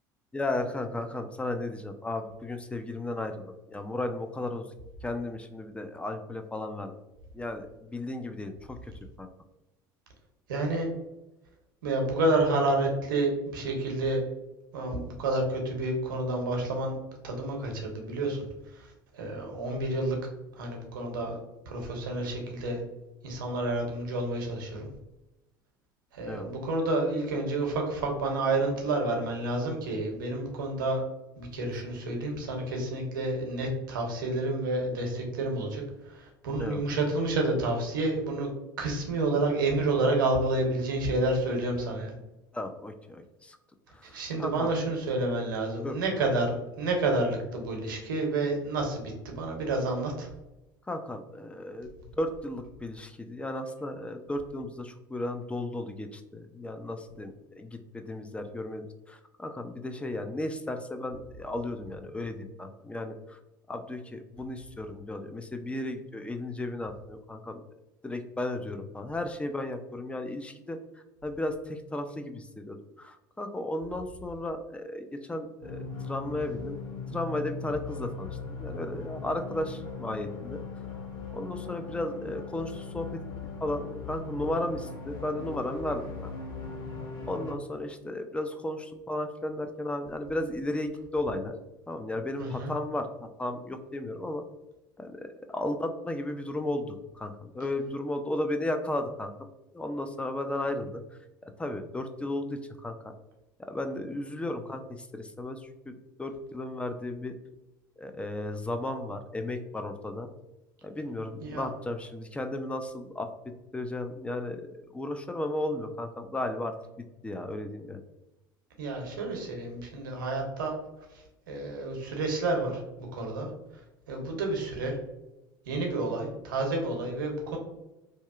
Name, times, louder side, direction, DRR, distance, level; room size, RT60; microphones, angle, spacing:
voice 1, 0.3-4.7 5.0-6.9 7.3-8.9 9.2-9.3 26.3-26.5 36.6-36.8 42.5-43.6 43.9-44.7 45.8-46.0 50.9-63.4 63.7-67.6 68.0-70.8 71.2-76.8 77.1-80.6 81.3-83.2 83.6-86.3 87.2-91.5 91.9-94.4 95.0-99.3 99.7-103.1 103.7-107.3 108.0-110.3 110.8-113.3 113.7-118.0, left 1 dB, 10° left, 7 dB, 0.3 m, -34 dB
voice 2, 10.5-10.9 11.8-14.2 14.7-17.0 17.2-18.4 18.7-20.2 20.6-21.4 21.7-22.8 23.2-24.9 26.1-31.0 31.4-38.5 38.8-42.1 44.0-50.3 92.4-92.7 111.4-111.7 118.8-120.7 121.1-123.8 124.1-125.0 125.7-127.6, right 2 dB, 80° right, 1 dB, 0.7 m, -29 dB
sound 1, 75.6-87.5, left 4 dB, 45° left, 0.8 m, -39 dB
2.7 x 2.3 x 2.3 m, 0.97 s
hypercardioid pair, 70°, 11 cm